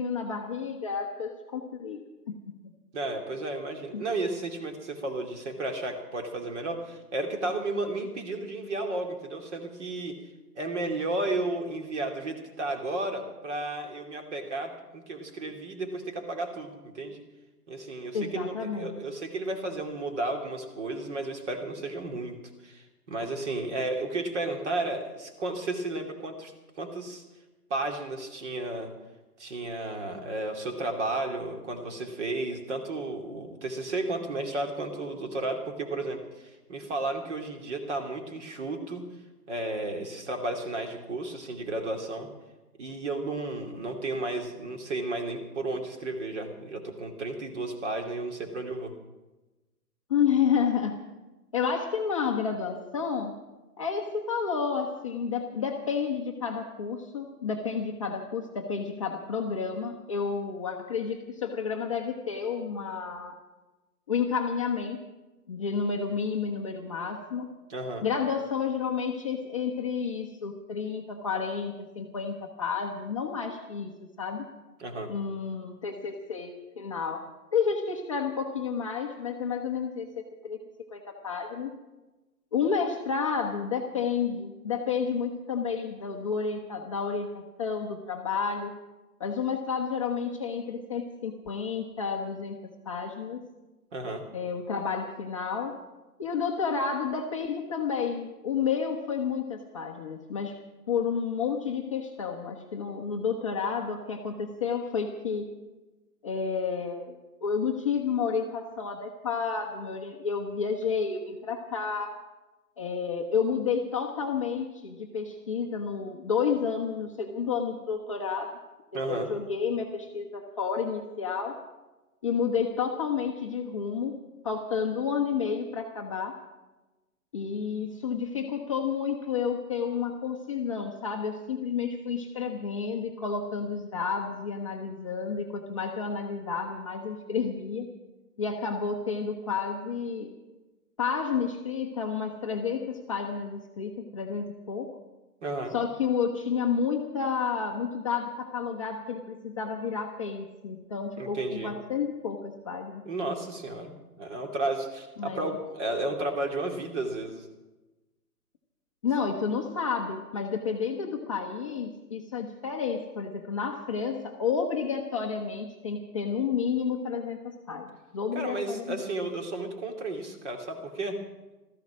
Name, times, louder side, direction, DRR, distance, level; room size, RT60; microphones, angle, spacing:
voice 1, 0.0-2.4 3.9-4.0 18.1-19.0 50.1-51.0 51.5-53.3 53.8-63.4 64.1-65.0 65.5-67.5 68.0-73.9 74.2-74.5 75.1-77.3 77.5-80.6 80.9-81.7 82.5-88.7 89.2-93.4 94.3-95.8 96.2-100.6 100.9-105.5 106.2-107.1 107.4-112.1 112.8-118.6 118.9-121.6 122.2-124.2 124.4-126.4 127.3-137.9 138.4-140.3 141.0-144.9 145.7-153.1 155.2-155.6 159.0-169.0, left 6 dB, 20° left, 1 dB, 0.7 m, -30 dB
voice 2, 2.9-10.2 10.5-17.2 17.7-22.4 22.6-27.2 27.7-28.9 29.4-39.0 39.5-42.3 42.8-48.9 67.7-68.1 74.8-75.1 93.9-94.2 118.9-119.3 145.4-145.7 151.2-151.7 153.0-157.5 168.3-171.2, right 2 dB, 45° right, 4 dB, 2.7 m, -33 dB
15.5 x 13.5 x 6.1 m, 1.1 s
figure-of-eight pair, 145°, 48 cm